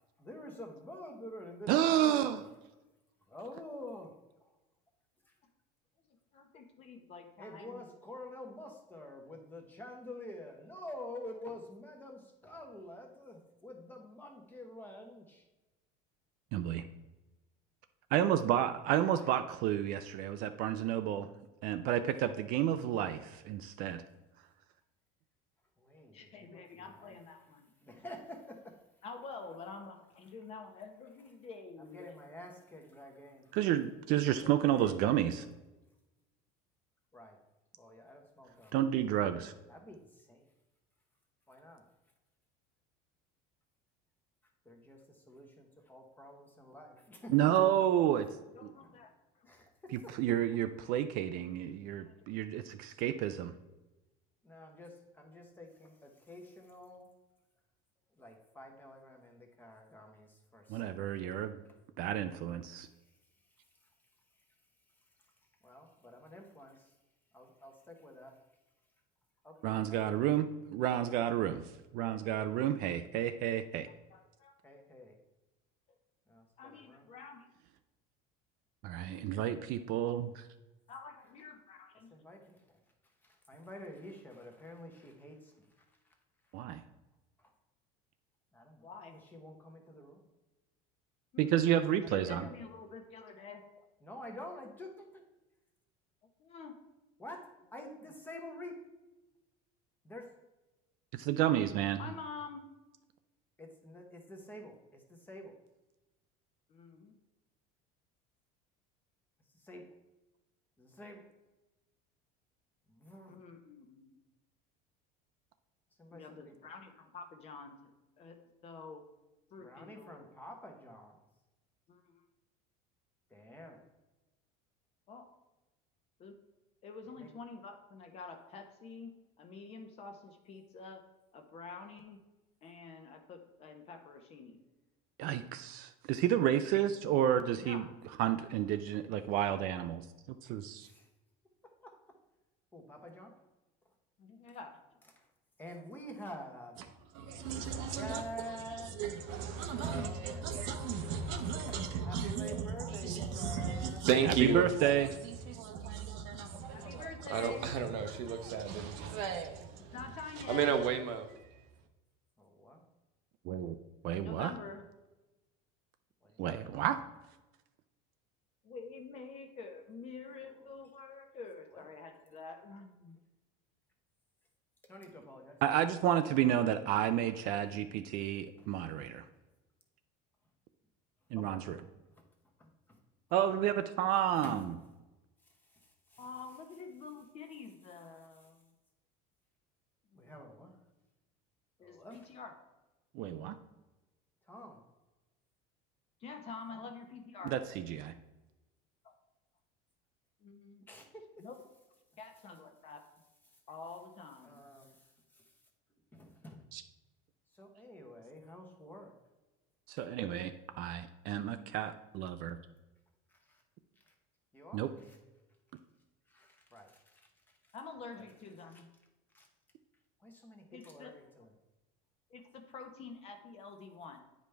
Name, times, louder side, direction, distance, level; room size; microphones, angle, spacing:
voice 1, 0.2-2.5 3.3-4.1 5.3-5.4 7.4-15.5 19.0-19.5 25.8-27.2 27.8-28.8 31.8-33.5 34.4-34.6 37.1-37.4 37.8-38.8 39.7-40.5 41.5-41.8 44.6-47.6 48.7-49.0 49.4-50.1 54.4-57.1 58.1-60.9 63.8-63.9 65.2-65.3 65.6-66.9 67.3-68.4 69.4-70.0 74.6-75.2 76.3-77.1 80.1-80.2 82.1-82.8 83.2-85.9 87.4-87.5 88.5-88.9 89.2-90.3 91.8-92.6 94.0-95.2 97.2-98.8 100.0-100.3 103.6-105.5 109.5-109.9 110.8-111.3 112.9-113.4 116.0-116.5 119.6-121.2 123.3-123.8 127.1-127.3 137.4-137.5 140.8-141.1 141.6-142.2 142.7-143.3 145.2-145.3 145.6-146.8 147.8-149.0 149.7-150.5 151.7-154.0 162.4-162.8 166.2-166.4 166.8-166.9 170.4-170.7 171.7-171.8 174.8-175.6 176.3-176.7 178.6-178.7 181.3-181.6 182.2-182.3 182.6-183.0 183.5-183.6 184.3-184.8 185.4-186.3 188.4-188.5 190.1-190.8 191.8-192.3 194.5-194.8 196.7-196.9 200.9-201.5 203.5-203.6 204.4-205.5 206.1-206.7 207.5-209.1 210.0-210.1 213.3-213.6 214.0-214.1 214.5-215.2 216.3-217.8 218.1-218.3 218.7-218.8 219.3-219.5 220.2-221.5, left 1 dB, 10° left, 1.0 m, -49 dB
voice 2, 1.7-2.4 16.5-16.8 18.1-21.3 21.6-24.0 33.5-35.5 38.7-39.5 47.3-48.3 48.6-48.7 50.2-53.5 60.7-61.6 62.0-62.9 69.6-73.9 78.8-80.5 86.5-86.8 91.4-92.5 101.1-102.0 135.2-137.8 138.2-140.0 140.4-140.9 154.3-155.1 163.4-163.8 164.0-164.5 166.4-167.0 175.6-179.2 181.3-181.8 183.3-184.7 193.1-193.6 197.4-198.1 206.7-206.8 209.9-210.5 210.8-212.6 214.7-214.9, right 11 dB, 55° right, 0.4 m, -31 dB
voice 3, 6.3-7.8 26.1-27.7 29.0-32.1 34.4-34.9 48.1-49.5 51.9-52.4 73.8-74.5 76.6-77.5 80.9-82.1 88.8-89.2 91.3-91.7 92.0-93.7 96.4-96.8 102.0-102.7 106.7-107.2 113.3-114.2 116.1-117.8 118.2-118.4 118.6-119.0 119.5-120.3 121.9-122.1 125.1-125.3 126.2-126.4 126.8-131.0 131.3-132.2 132.6-134.6 137.4-137.9 144.2-144.8 156.7-157.7 159.9-160.7 164.0-164.8 168.6-173.2 186.2-188.7 190.1-190.4 191.8-192.5 196.2-197.6 199.0-199.1 200.4-200.8 201.4-201.6 202.2-203.0 203.7-204.6 217.7-218.9 220.7-221.1 222.3-224.2, left 5 dB, 35° left, 0.9 m, -48 dB
voice 4, 147.1-160.0 160.4-161.6, right 6 dB, 75° right, 0.8 m, -35 dB
9.2 x 5.1 x 3.3 m
cardioid pair, 160°, 18 cm